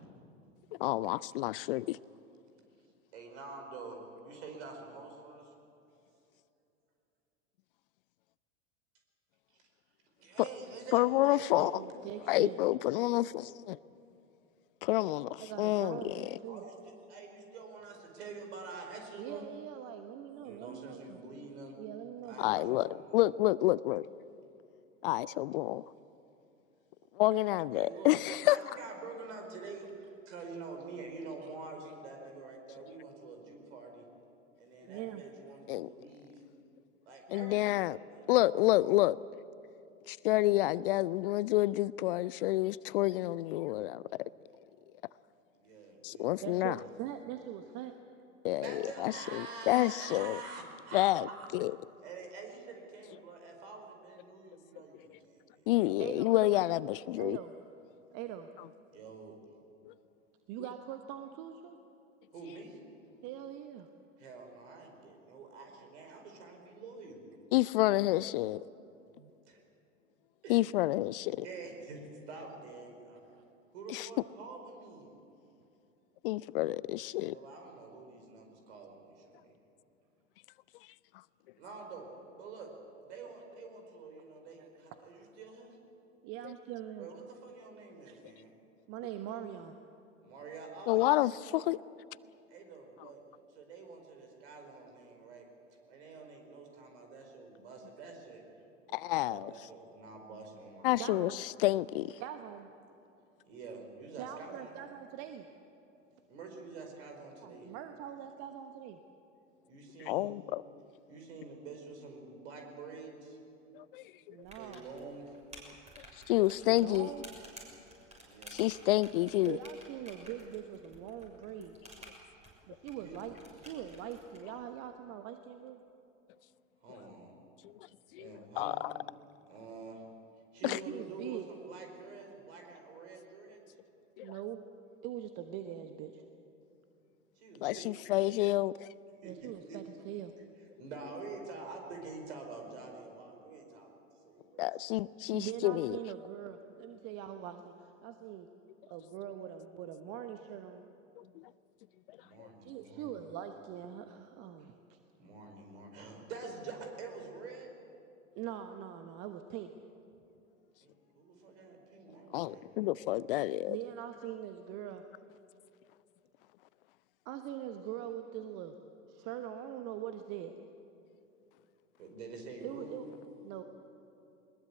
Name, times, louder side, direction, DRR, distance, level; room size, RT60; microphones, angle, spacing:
voice 1, 0.8-2.0 10.9-11.7 12.3-13.8 14.8-16.3 22.4-24.0 25.0-25.8 27.2-28.6 35.7-35.9 37.3-38.0 38.3-39.2 40.1-44.0 46.0-46.8 48.4-50.4 50.9-51.3 51.5-51.7 55.7-57.4 59.9-60.0 67.5-68.6 70.5-71.4 73.9-74.1 76.2-77.3 90.9-91.8 98.9-99.5 100.8-102.2 110.1-110.6 113.7-114.4 116.3-117.1 118.5-119.6 127.6-127.7 128.1-128.3 128.6-128.9 130.6-130.8 134.2-134.3 137.6-138.9 144.6-146.0 152.4-152.5 162.3-163.8, left 17 dB, 50° left, 21 dB, 0.4 m, -29 dB
voice 2, 3.1-5.5 9.5-9.7 10.2-11.9 16.5-16.7 17.1-19.4 20.4-21.7 22.3-23.2 27.6-34.0 34.6-36.4 37.1-38.3 38.5-38.9 45.6-46.8 48.6-51.5 52.0-55.7 58.9-59.4 62.3-62.8 64.2-67.2 69.5-69.6 70.4-70.6 71.3-73.2 73.7-75.1 77.2-79.5 81.6-82.1 82.3-82.7 83.0-85.8 87.0-88.5 90.2-91.7 92.5-93.2 93.5-95.5 95.9-98.4 98.8-101.2 103.5-104.7 106.3-107.7 109.7-110.3 111.1-113.4 114.5-115.4 118.3-118.6 123.0-123.1 126.8-127.3 128.2-128.7 129.5-130.0 130.5-133.6 137.4-138.0 139.2-139.3 139.7-139.8 140.8-144.7 152.2-153.2 155.2-157.7 160.8-162.9 172.0-173.0, right 4 dB, 60° right, 4 dB, 5.0 m, -47 dB
voice 3, 11.5-12.6 15.4-16.6 19.2-21.2 21.8-22.6 27.3-27.4 34.9-35.2 46.4-47.9 50.1-50.3 56.0-56.7 57.1-57.5 58.1-58.5 60.5-61.8 63.2-63.9 69.2-69.3 84.6-84.7 86.2-87.1 88.1-88.2 88.9-89.7 101.0-101.4 102.2-102.7 104.2-105.5 107.4-109.0 114.3-114.8 116.7-117.2 119.4-121.8 122.7-125.8 130.6-131.5 134.2-134.6 135.0-136.2 139.2-140.3 145.3-148.5 148.9-150.8 152.6-155.0 158.3-159.7 163.7-165.0 167.2-168.8 169.1-170.6 172.6-173.1 173.4-173.6, right 11 dB, 45° right, 7 dB, 1.2 m, -42 dB
Button xbox, 114.4-124.4, right 1 dB, 20° right, 6.4 m, -53 dB
21.5 x 21.0 x 8.3 m, 2.8 s
figure-of-eight pair, 85°, 38 cm